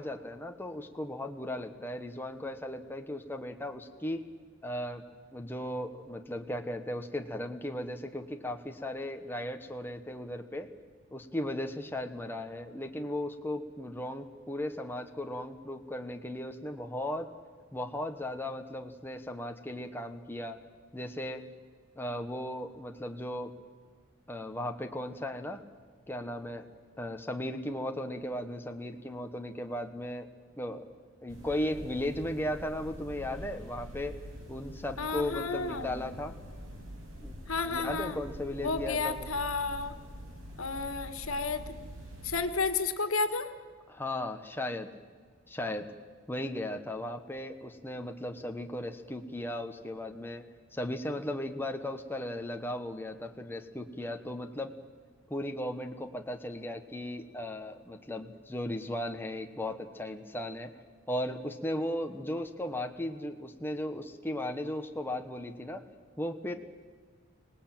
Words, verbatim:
जाता है ना तो उसको बहुत बुरा लगता है। रिजवान को ऐसा लगता है कि उसका बेटा उसकी आ, जो मतलब क्या कहते हैं उसके धर्म की वजह से, क्योंकि काफी सारे रायट्स हो रहे थे उधर पे, उसकी वजह से शायद मरा है। लेकिन वो उसको रॉन्ग, पूरे समाज को रॉन्ग प्रूव करने के लिए उसने बहुत बहुत ज्यादा मतलब उसने समाज के लिए काम किया। जैसे आ, वो मतलब जो वहां पे कौन सा है ना, क्या नाम है, अ, समीर की मौत होने के बाद में समीर की मौत होने के बाद में तो, कोई एक विलेज में गया था ना, वो तुम्हें याद है? वहां पे उन हाँ सबको मतलब हाँ निकाला था। हाँ हाँ याद है कौन सा हाँ विलेज वो गया गया था वो? था अ, शायद सैन फ्रांसिस्को गया था। हाँ शायद, शायद वही गया था। वहां पे उसने मतलब सभी को रेस्क्यू किया, उसके बाद में सभी से मतलब एक बार का उसका ल- लगाव हो गया था, फिर रेस्क्यू किया तो मतलब पूरी गवर्नमेंट को पता चल गया कि अ, मतलब जो रिजवान है एक बहुत अच्छा इंसान है। और उसने वो जो उसको माँ की जो उसने जो उसकी माँ ने जो उसको बात बोली थी ना, वो फिर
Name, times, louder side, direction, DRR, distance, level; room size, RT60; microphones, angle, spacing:
voice 1, 0.0-4.2 4.6-5.1 5.3-10.7 11.1-17.3 17.7-20.6 20.9-21.4 22.0-23.5 24.3-25.6 26.1-26.7 27.0-30.3 30.6-30.9 31.2-34.2 34.5-36.3 37.2-37.4 37.7-39.3 43.9-44.9 45.5-45.9 46.3-50.4 50.7-54.7 55.3-60.7 61.1-65.8 66.2-66.5, left 1 dB, 10° left, 5 dB, 1.2 m, -36 dB
sound 1, 31.3-42.4, equal, 70° right, 6.3 m, -45 dB
voice 2, 35.0-35.9 37.5-38.2 38.6-40.0 40.6-41.7 42.2-43.5, left 4 dB, 80° left, 9 dB, 1.8 m, -32 dB
24.5 x 18.5 x 9.1 m, 1.5 s
head